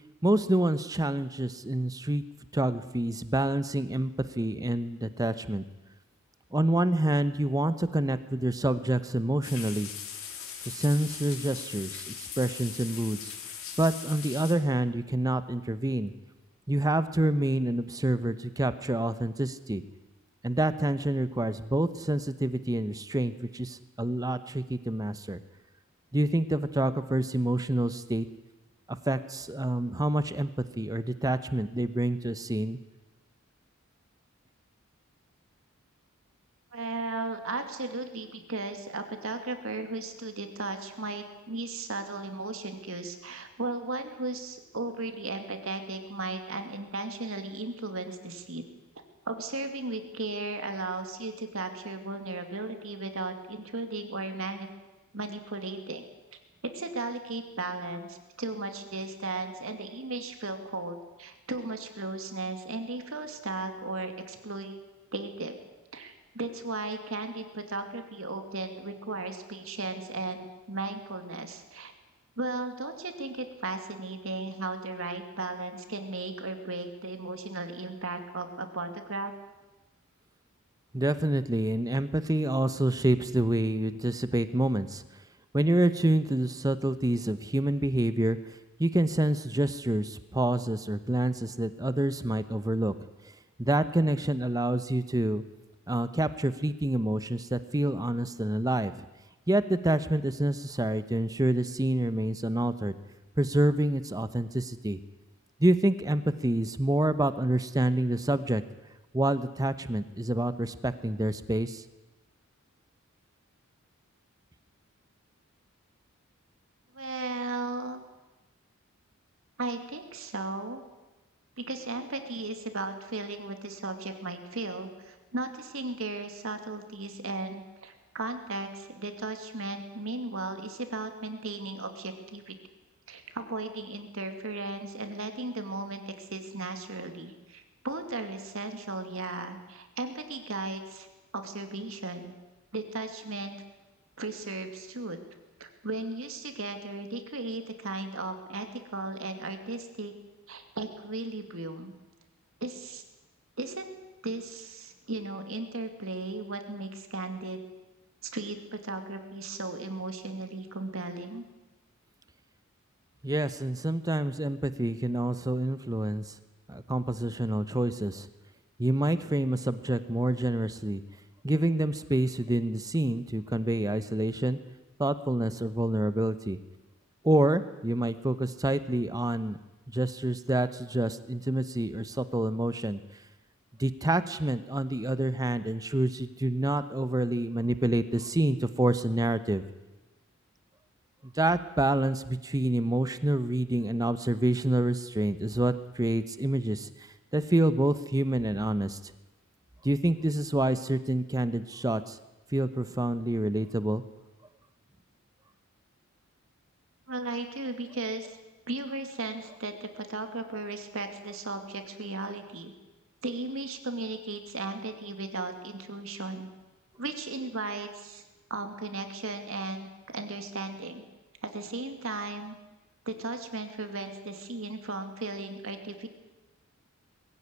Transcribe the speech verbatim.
Most nuanced challenges in street photography is balancing empathy and detachment. On one hand, you want to connect with your subjects emotionally, to sense their gestures, expressions, and moods, but on the other hand, you cannot intervene. You have to remain an observer to capture authenticity, and that tension requires both sensitivity and restraint, which is a lot tricky to master. Do you think the photographer's emotional state affects um, how much empathy or detachment they bring to a scene? Well, absolutely, because a photographer who's too detached might miss subtle emotion cues, while one who's overly empathetic might unintentionally influence the scene. Observing with care allows you to capture vulnerability without intruding or mani- manipulating. It's a delicate balance, too much distance and the image feel cold, too much closeness and they feel stuck or exploitative. That's why candid photography often requires patience and mindfulness. Well, don't you think it fascinating how the right balance can make or break the emotional impact of a photograph? Definitely, and empathy also shapes the way you anticipate moments. When you're attuned to the subtleties of human behavior, you can sense gestures, pauses, or glances that others might overlook. That connection allows you to uh, capture fleeting emotions that feel honest and alive. Yet, detachment is necessary to ensure the scene remains unaltered, preserving its authenticity. Do you think empathy is more about understanding the subject, while detachment is about respecting their space? Well, I think so. Because empathy is about feeling what the subject might feel, noticing their subtleties and context. Detachment, meanwhile, is about maintaining objectivity, avoiding interference, and letting the moment exist naturally. Both are essential, yeah. Empathy guides observation, detachment preserves truth. When used together, they create a kind of ethical and artistic equilibrium. Is isn't this, you know, interplay what makes candid street photography so emotionally compelling? Yes, and sometimes empathy can also influence uh, compositional choices. You might frame a subject more generously, giving them space within the scene to convey isolation, thoughtfulness, or vulnerability. Or you might focus tightly on gestures that suggest intimacy or subtle emotion. Detachment, on the other hand, ensures you do not overly manipulate the scene to force a narrative. That balance between emotional reading and observational restraint is what creates images that feel both human and honest. Do you think this is why certain candid shots feel profoundly relatable? Well, I do because viewers sense that the photographer respects the subject's reality. The image communicates empathy without intrusion, which invites um, connection and understanding. At the same time, detachment prevents the scene from feeling artificial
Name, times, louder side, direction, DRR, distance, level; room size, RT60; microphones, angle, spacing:
voice 1, 0.2-2.2 2.5-4.1 4.4-5.6 6.5-9.9 10.6-13.3 13.8-16.1 16.7-19.8 20.4-25.4 26.1-28.3 29.1-32.8 80.9-85.0 85.5-88.4 88.8-92.9 93.6-95.4 95.9-98.9 99.5-102.9 103.4-105.0 105.6-108.6 109.1-111.8 163.2-166.3 166.7-168.3 168.8-171.0 171.4-174.6 175.0-176.6 177.2-179.6 179.9-183.0 183.8-189.6 191.3-197.1 197.3-199.1 199.8-202.2 202.5-204.0, right 1 dB, 15° right, 13 dB, 0.9 m, -27 dB
sound 1, 9.4-14.5, left 8 dB, 80° left, 3.5 m, -40 dB
voice 2, 36.7-48.6 49.3-54.7 55.1-56.0 56.6-64.8 65.1-65.6 65.9-71.9 72.4-79.3 116.9-118.0 119.6-120.8 121.6-132.5 133.1-141.1 141.3-142.3 142.7-143.6 144.2-145.2 145.6-150.1 150.5-151.9 152.6-153.0 153.6-153.9 154.2-157.6 158.2-161.4 207.1-208.4 208.7-212.7 213.2-216.5 217.0-218.2 218.5-221.0 221.4-222.6 223.1-226.1, right 2 dB, 75° right, 7 dB, 2.6 m, -36 dB
21.5 x 15.5 x 9.8 m, 1.1 s
head